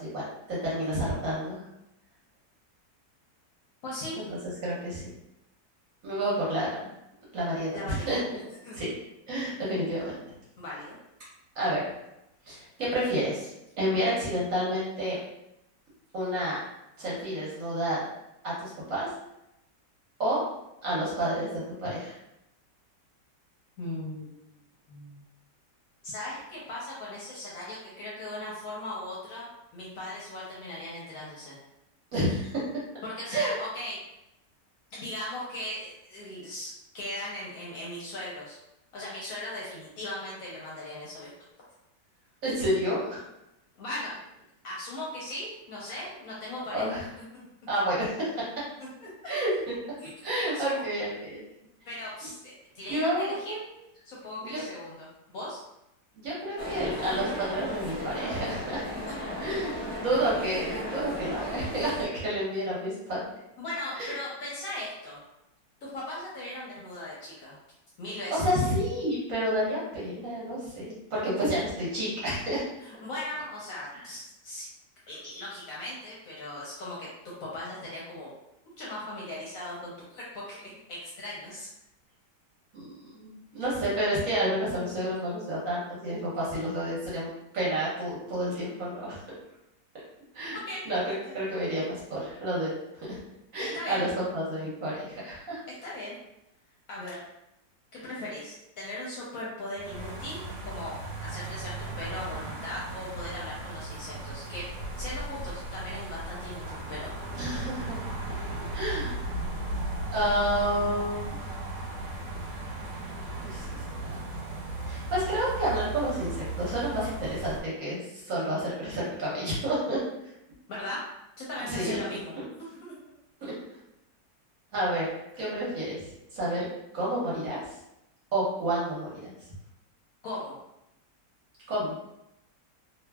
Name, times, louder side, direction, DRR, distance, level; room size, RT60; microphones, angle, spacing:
voice 1, 0.0-1.6 4.6-5.0 6.0-6.7 7.3-8.2 8.7-8.9 9.3-10.2 11.6-11.8 12.5-13.5 13.8-15.2 16.1-16.6 17.0-18.1 18.4-19.1 20.2-20.4 20.8-22.1 32.1-32.6 33.3-33.5 42.4-43.2 45.9-46.0 46.7-47.0 47.7-48.3 49.2-49.5 50.2-51.4 52.9-53.6 54.4-54.6 56.2-58.8 59.4-63.2 64.0-64.1 68.3-72.6 82.7-87.3 87.5-89.2 90.3-90.6 90.9-92.8 93.1-93.2 93.5-95.6 107.3-108.0 108.7-109.2 110.1-111.4 113.0-113.6 114.0-114.2 114.9-118.0 118.3-120.0 121.6-122.0 122.4-122.5 123.4-123.5 124.7-125.1 125.3-126.0 126.3-126.7 126.9-127.6 128.3-129.3 131.7-131.9, right 1 dB, 60° right, -6 dB, 1.0 m, -30 dB
voice 2, 3.8-4.2 7.7-8.2 8.6-8.8 10.6-11.0 23.8-24.3 24.9-25.2 26.0-31.6 33.0-34.0 34.9-38.6 38.9-41.3 43.8-44.2 44.6-46.9 47.2-47.5 48.8-48.9 49.5-49.6 50.0-50.1 50.5-50.8 51.9-53.6 54.0-55.1 55.3-55.6 63.6-65.2 65.8-67.6 68.0-68.6 72.8-74.7 75.1-78.3 78.8-81.7 90.5-90.8 91.2-91.4 93.7-94.1 95.8-96.2 96.9-97.3 97.9-101.0 101.2-104.6 105.0-107.1 120.7-121.0 121.4-122.3 122.8-122.9 130.2-130.6, left 1 dB, 65° left, -6 dB, 0.9 m, -38 dB
sound 1, 56.6-62.0, left 1 dB, 20° left, 0.7 m, -35 dB
sound 2, 99.7-117.6, right 2 dB, 85° right, 1.3 m, -36 dB
2.7 x 2.5 x 2.2 m, 0.86 s
omnidirectional pair, 1.9 m